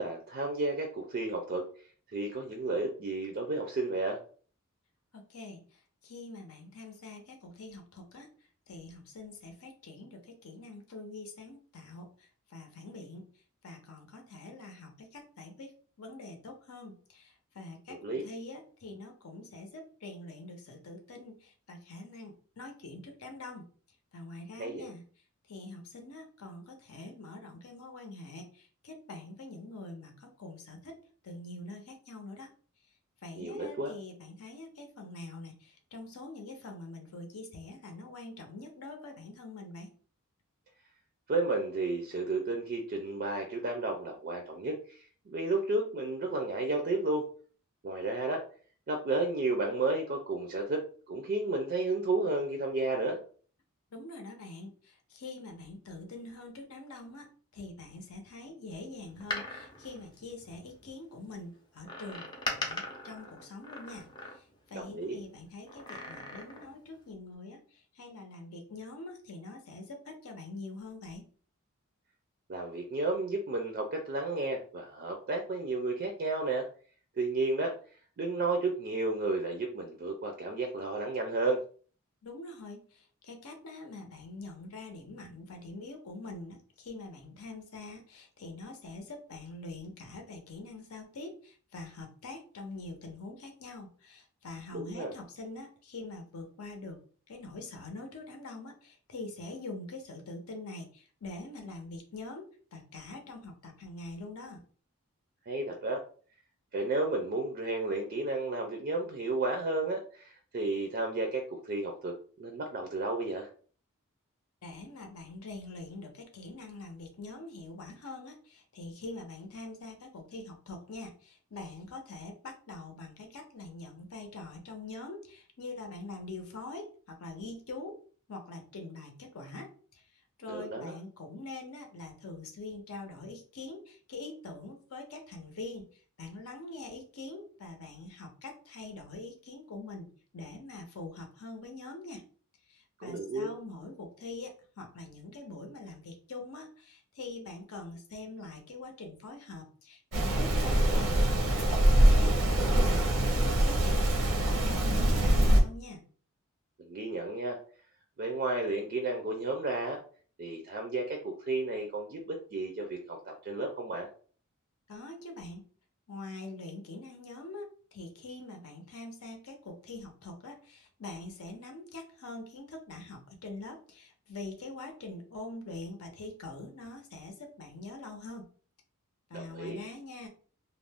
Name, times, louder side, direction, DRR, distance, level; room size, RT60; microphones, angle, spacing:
voice 1, 0.0-1.6 2.1-4.2 17.9-18.2 24.6-24.9 33.4-33.9 41.3-45.1 45.3-47.3 47.8-48.4 48.9-53.2 64.7-65.2 72.5-76.7 77.2-77.7 78.2-81.6 94.7-95.1 105.5-106.0 106.7-112.1 112.4-113.5 130.5-131.0 143.0-143.5 156.8-157.6 158.2-160.0 160.4-163.2 163.4-164.1 179.3-179.8, right 2 dB, 45° right, 3 dB, 0.4 m, -32 dB
voice 2, 5.1-8.3 8.7-13.3 13.6-15.7 16.0-23.7 24.1-25.0 25.5-31.0 31.2-32.5 33.2-39.9 53.9-57.3 57.5-71.3 82.2-97.0 97.3-104.6 114.6-128.0 128.3-130.0 130.4-140.1 140.3-142.2 142.7-153.0 153.3-156.0 164.9-165.6 166.1-178.5 179.3-180.3, left 2 dB, 80° left, 4 dB, 0.7 m, -44 dB
Door, 59.1-60.9 61.8-64.7 65.6-66.8 67.1-67.2, left 2 dB, 20° left, 0.4 m, -40 dB
Rain, 150.1-155.6, right 1 dB, 85° right, 0.6 m, -24 dB
2.4 x 2.0 x 3.4 m, 0.43 s
head